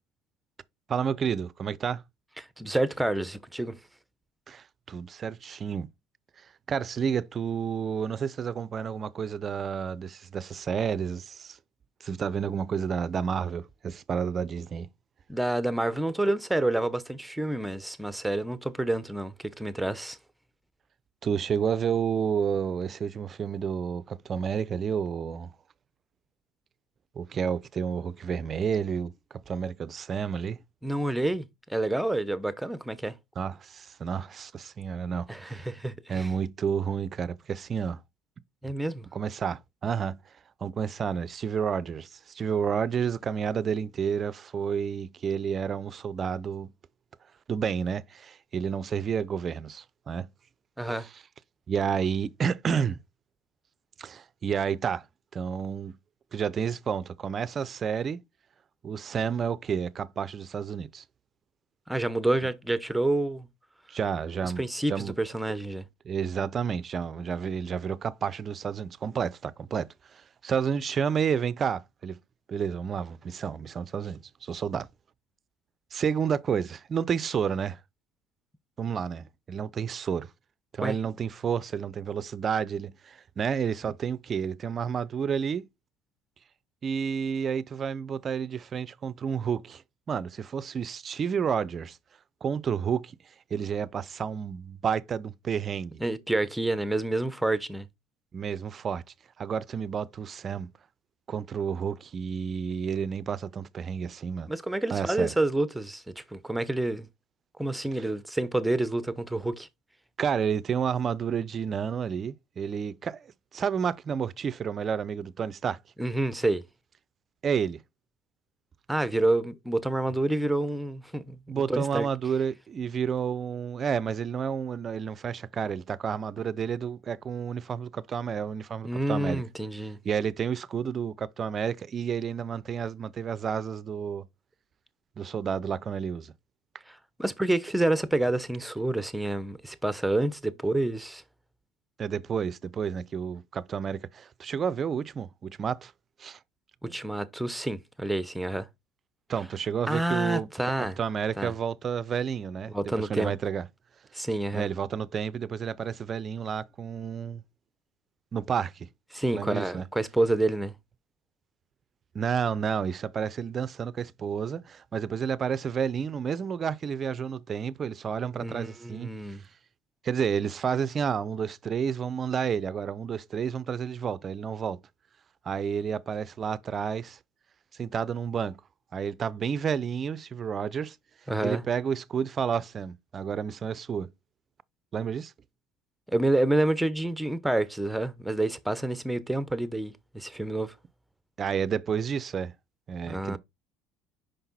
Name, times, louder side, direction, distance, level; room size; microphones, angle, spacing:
voice 1, 0.9-2.0 4.5-5.9 6.7-11.6 12.0-14.9 21.2-25.5 27.2-30.6 33.4-35.7 36.1-38.0 39.1-40.2 40.6-46.7 47.5-50.3 51.7-53.0 54.0-55.0 55.3-56.0 56.3-58.2 58.8-61.0 63.9-65.2 66.0-72.2 72.5-74.9 75.9-77.8 78.8-80.3 80.7-85.7 86.8-89.8 90.1-92.0 92.4-93.2 93.5-96.0 98.3-99.0 99.4-100.7 101.3-104.5 104.9-105.3 110.2-115.8 117.4-117.8 121.5-129.4 130.0-134.3 135.2-136.3 142.0-145.9 146.2-146.4 146.8-146.9 149.3-150.5 151.0-153.6 154.5-157.4 158.3-158.9 159.3-159.9 162.1-169.1 170.0-174.8 175.5-177.2 177.8-178.6 178.9-181.0 181.4-184.1 184.9-185.3 191.4-192.5 192.9-193.4, right 7 dB, 40° right, 0.5 m, -30 dB
voice 2, 2.6-3.7 15.3-20.2 30.8-33.1 35.3-36.3 38.6-39.1 50.8-51.1 61.9-63.5 64.4-65.8 80.8-81.0 96.0-97.9 104.5-107.1 107.6-109.7 116.0-116.6 118.9-121.4 121.7-122.1 128.8-130.0 136.9-141.2 146.8-148.7 149.9-151.0 151.4-151.5 152.7-153.3 154.1-154.6 159.1-160.7 168.4-169.4 181.3-181.6 186.1-190.7 193.1-193.4, right 1 dB, 5° right, 0.9 m, -28 dB
5.7 x 5.2 x 4.1 m
supercardioid pair, 80°, 0 cm